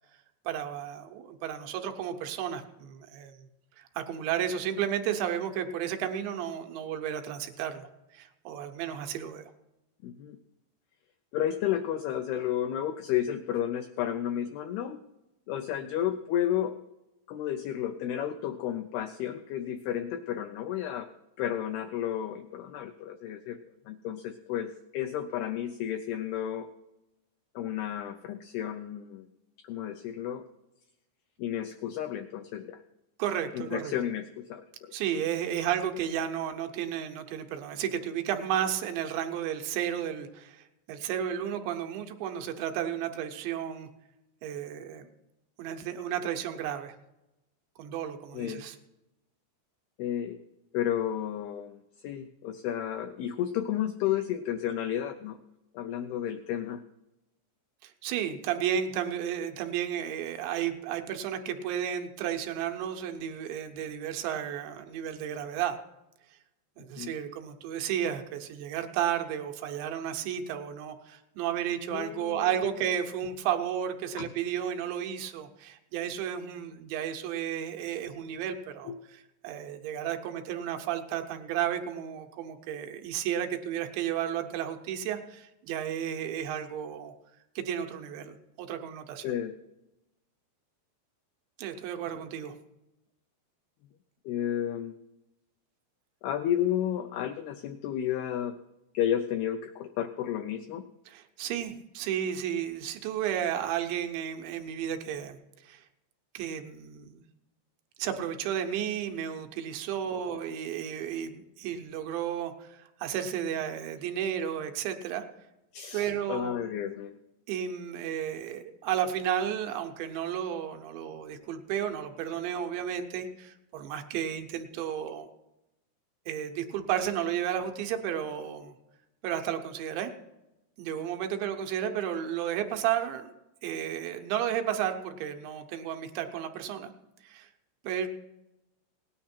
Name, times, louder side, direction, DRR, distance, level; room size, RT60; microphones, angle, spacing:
voice 1, 0.5-3.3 3.8-9.5 33.2-33.9 34.9-43.9 44.4-45.1 45.6-47.0 47.8-48.8 57.8-65.8 66.8-78.9 79.4-87.1 87.6-89.3 91.6-92.5 101.1-105.4 105.6-105.8 106.3-107.2 108.0-115.3 115.9-116.6 117.5-125.3 126.3-128.7 129.2-130.1 130.8-133.3 133.6-136.9 137.2-137.5 137.8-138.1, right 9 dB, 80° right, 5 dB, 3.2 m, -33 dB
voice 2, 10.0-10.4 11.3-15.0 15.5-16.8 17.3-21.1 21.4-23.6 23.9-26.7 27.6-29.3 29.6-30.4 31.4-32.8 33.5-34.9 48.3-48.6 50.0-50.4 50.7-55.4 55.7-56.8 67.0-67.1 71.9-72.8 74.2-74.3 78.9-79.0 89.2-89.5 94.3-95.0 96.2-98.6 98.9-100.9 110.2-110.4 115.7-117.1, left 10 dB, 85° left, 9 dB, 2.2 m, -32 dB
18.0 x 9.9 x 4.4 m, 0.94 s
omnidirectional pair, 5.1 m